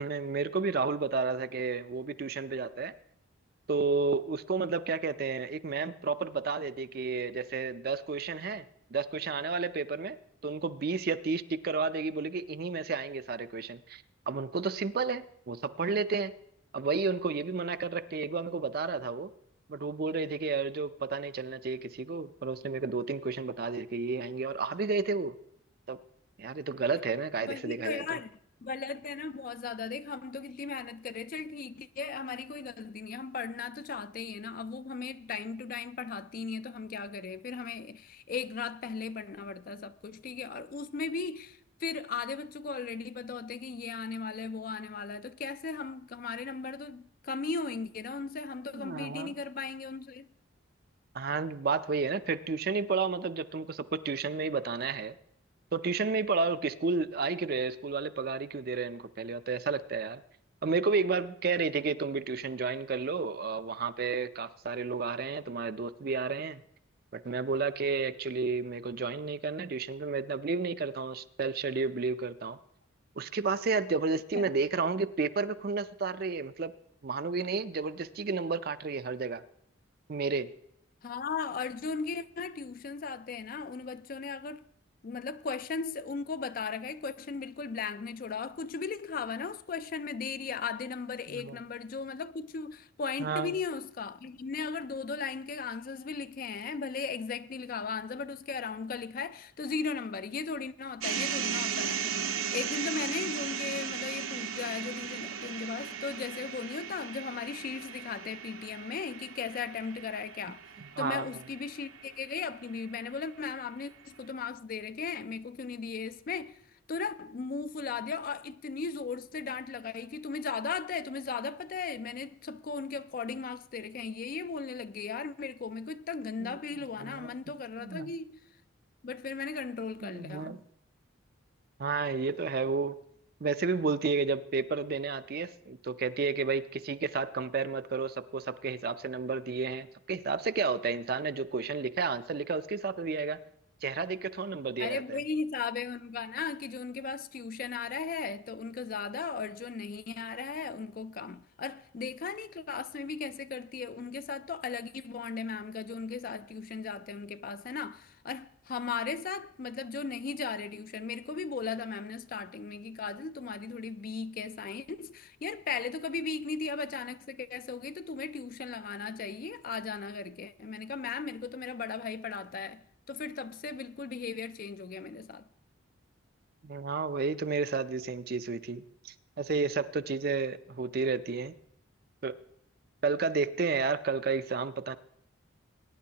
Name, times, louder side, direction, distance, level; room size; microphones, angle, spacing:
voice 1, 0.0-2.9 3.7-8.6 8.9-10.2 10.4-16.3 16.7-19.3 19.7-25.3 25.9-26.0 26.4-28.0 48.7-49.3 51.1-55.2 55.7-60.2 60.6-66.6 67.1-72.6 73.2-76.7 77.0-79.4 80.1-80.5 91.3-91.6 93.2-93.5 111.0-111.3 126.4-126.5 127.0-127.3 127.8-128.1 130.0-130.6 131.8-133.0 133.4-143.4 143.8-145.2 176.6-181.5 182.2-182.3 183.0-185.0, right 4 dB, 45° right, 0.4 m, -31 dB
voice 2, 27.4-28.3 28.6-50.3 74.3-74.4 81.0-84.7 85.0-110.6 111.0-128.4 129.0-130.6 144.8-175.4, left 5 dB, 45° left, 0.3 m, -37 dB
sad scream fx, 101.0-113.1, right 8 dB, 90° right, 1.1 m, -37 dB
21.0 x 10.0 x 2.8 m
head